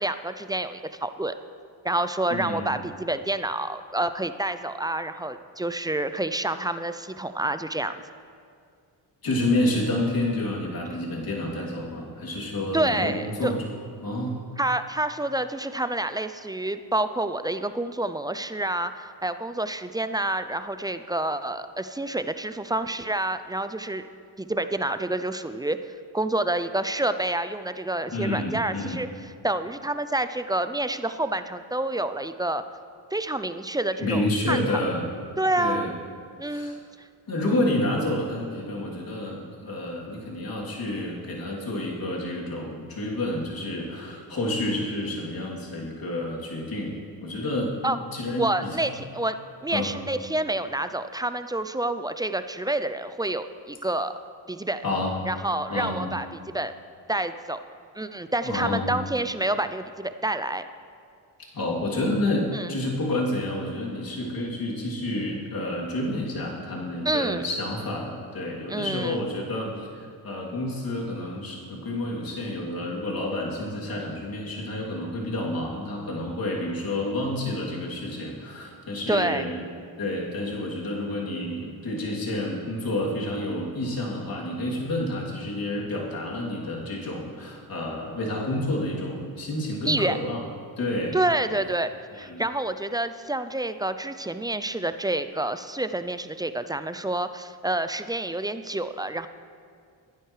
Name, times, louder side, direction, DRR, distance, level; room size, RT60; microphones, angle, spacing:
voice 1, 0.0-1.3 1.8-8.0 12.7-13.5 14.6-24.1 24.4-25.8 26.1-29.1 29.4-32.6 33.1-34.8 35.4-35.9 36.4-36.8 47.8-48.0 48.4-49.4 49.6-54.1 54.5-54.8 55.3-56.7 57.1-57.6 58.0-60.6 62.5-62.7 67.1-67.4 68.7-69.2 79.1-79.4 89.9-90.2 91.1-99.3, right 1 dB, 10° right, 10 dB, 0.4 m, -28 dB
voice 2, 2.3-2.8 9.2-13.6 14.0-14.4 28.1-29.0 34.0-35.1 35.6-35.9 36.4-36.8 37.3-46.9 47.2-48.9 49.7-49.9 54.8-55.1 55.7-56.1 58.4-58.9 61.5-79.6 80.0-90.4 90.8-91.2 92.1-92.4, left 1 dB, 50° left, -4 dB, 3.0 m, -29 dB
15.0 x 10.0 x 3.2 m, 2.2 s
supercardioid pair, 60°, 46 cm